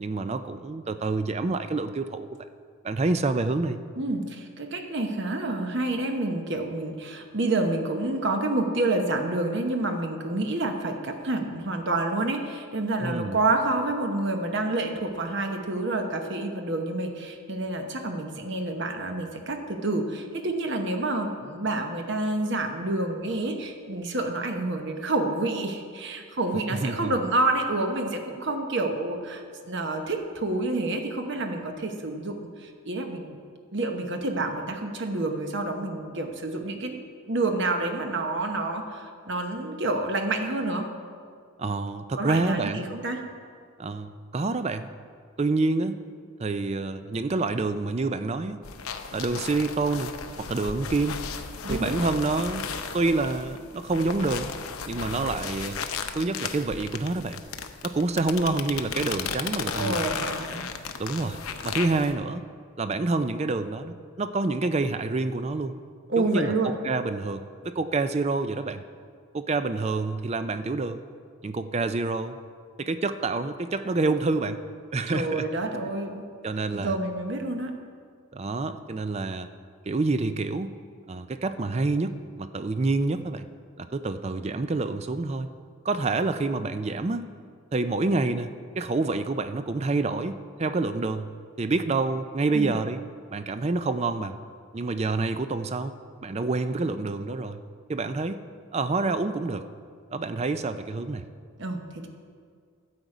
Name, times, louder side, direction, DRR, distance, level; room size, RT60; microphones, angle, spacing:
voice 1, 0.0-2.3 2.8-3.8 13.0-13.4 26.7-27.1 41.6-42.9 43.8-44.9 45.4-46.0 46.4-48.6 49.1-51.2 51.7-52.7 52.9-54.5 54.9-55.8 56.1-57.4 57.8-60.0 61.0-62.5 62.8-65.8 66.2-68.8 69.3-71.0 71.4-72.4 72.8-74.6 74.9-75.5 75.8-75.9 76.4-77.0 78.3-79.5 79.9-80.7 81.1-83.5 83.8-85.5 85.8-87.3 87.7-88.5 88.8-91.3 91.6-93.0 93.3-94.4 94.7-95.9 96.2-97.6 97.9-98.4 98.7-99.7 100.1-101.2, right 3 dB, 30° right, 11 dB, 0.4 m, -27 dB
voice 2, 4.0-33.4 33.7-37.0 37.3-40.9 42.2-43.2 51.6-52.1 59.8-60.6 66.1-66.7 75.1-76.2 76.7-77.7 92.5-92.8 101.6-102.1, right 2 dB, 55° right, 4 dB, 1.0 m, -28 dB
sound 1, 48.6-62.1, left 6 dB, 80° left, 0.7 m, -35 dB
13.0 x 8.0 x 4.9 m, 2.1 s
head